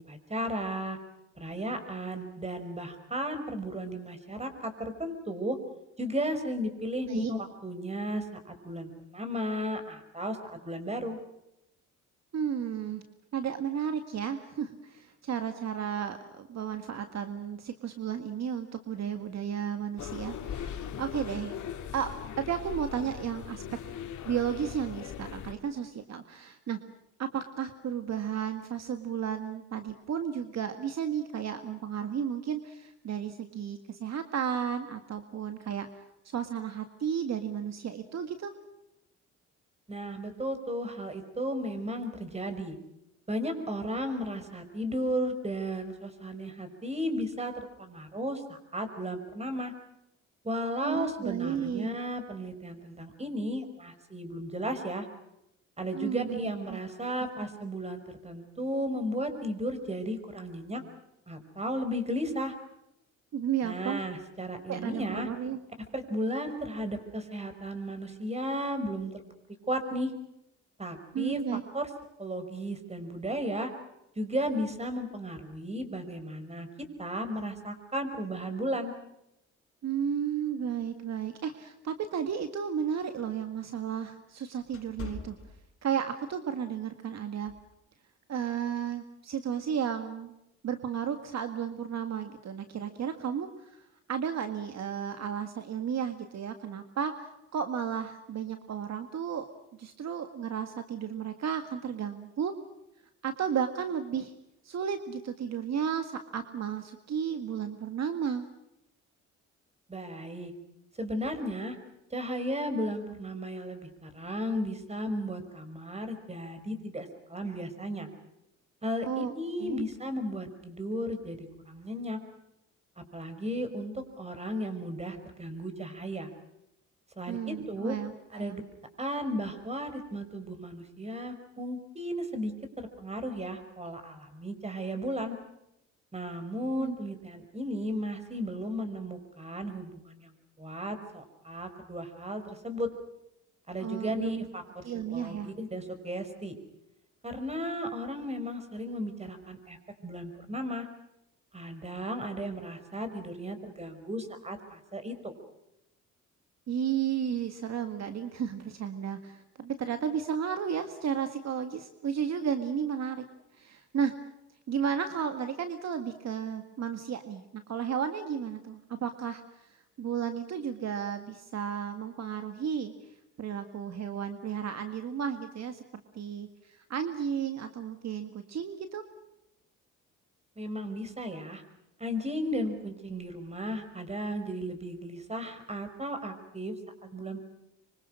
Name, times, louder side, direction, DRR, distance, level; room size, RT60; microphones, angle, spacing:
voice 1, 0.1-1.0 1.4-5.6 6.0-11.2 39.9-42.8 43.3-47.5 47.8-49.7 50.4-55.1 55.8-60.8 61.3-62.5 63.6-65.3 65.9-69.3 69.7-70.1 70.8-71.9 72.2-73.7 74.2-78.9 109.9-110.5 111.0-111.8 112.1-118.1 118.8-122.2 123.0-126.3 127.2-128.0 128.3-128.6 129.0-132.5 133.0-135.4 136.1-140.3 140.6-142.9 143.7-144.9 145.1-146.5 147.2-149.8 150.0-150.9 151.5-155.3 180.6-181.6 182.0-186.7 187.0-187.4, equal, 20° right, 9 dB, 5.5 m, -35 dB
voice 2, 12.3-13.0 13.3-21.6 21.9-22.1 22.4-23.6 24.3-26.8 27.2-35.9 36.3-38.5 50.8-51.9 55.9-56.8 57.1-57.3 63.3-64.1 64.7-65.6 71.1-71.6 79.8-85.4 85.8-87.5 88.3-90.3 90.6-99.5 99.8-102.5 103.2-104.3 104.6-108.5 119.0-119.3 119.6-119.9 127.3-128.6 136.8-137.0 143.8-144.5 144.8-145.5 156.7-163.2 163.6-164.1 164.7-173.1 173.4-179.0, right 8 dB, 60° right, 8 dB, 1.8 m, -33 dB
sound 1, 20.0-25.5, left 9 dB, 75° left, 2.8 m, -40 dB
sound 2, 82.5-86.2 86.6-86.9 87.5-87.7, left 4 dB, 50° left, 5.7 m, -45 dB
25.5 x 25.0 x 6.4 m, 0.84 s
cardioid pair, 90°, 30 cm